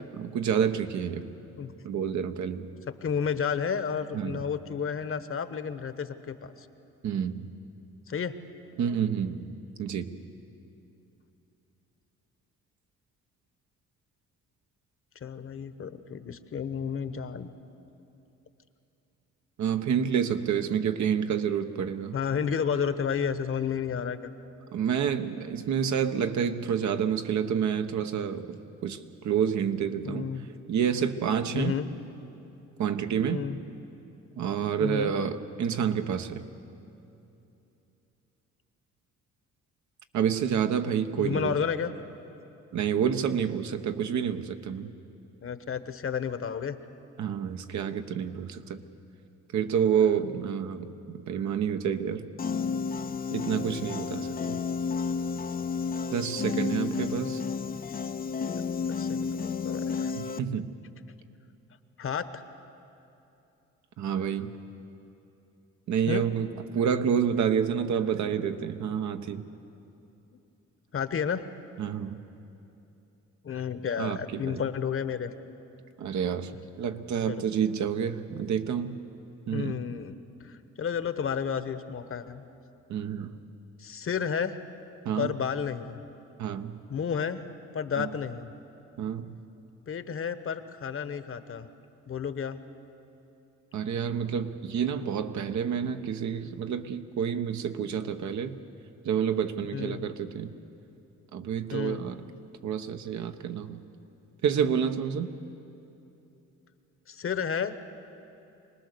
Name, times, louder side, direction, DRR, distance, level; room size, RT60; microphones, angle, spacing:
voice 1, 0.1-1.3 1.8-2.7 4.1-4.4 7.0-7.5 8.8-10.1 19.6-22.2 24.7-30.3 30.7-31.8 32.8-33.5 34.4-36.4 40.1-41.5 42.7-44.9 47.2-48.8 49.5-52.3 53.3-54.6 56.1-57.4 60.1-60.7 64.0-64.5 65.9-66.5 66.7-69.5 71.8-72.2 74.0-74.6 76.0-79.0 79.5-79.8 82.9-83.4 85.0-85.3 86.4-86.8 88.0-88.1 89.0-89.4 93.7-98.6 99.0-100.5 101.3-102.2 102.6-103.8 104.4-105.3, right 8 dB, 70° right, 8 dB, 1.1 m, -29 dB
voice 2, 3.0-6.7 8.1-8.3 15.2-17.5 22.1-24.3 30.0-30.5 31.5-31.9 33.3-33.6 34.8-35.1 40.9-41.9 45.4-46.8 53.7-54.0 58.5-58.6 58.9-60.1 62.0-62.4 66.1-66.2 70.9-71.4 73.4-75.3 77.3-77.4 79.5-80.1 80.4-82.4 83.8-84.6 85.2-86.0 86.9-87.4 87.7-88.5 89.9-91.7 92.1-92.6 99.7-100.1 101.7-102.1 107.1-107.8, left 7 dB, 45° left, 11 dB, 1.1 m, -31 dB
Piano, 52.4-60.4, left 5 dB, 30° left, 0.5 m, -31 dB
25.5 x 19.5 x 6.8 m, 2.9 s
cardioid pair, 90°, 30 cm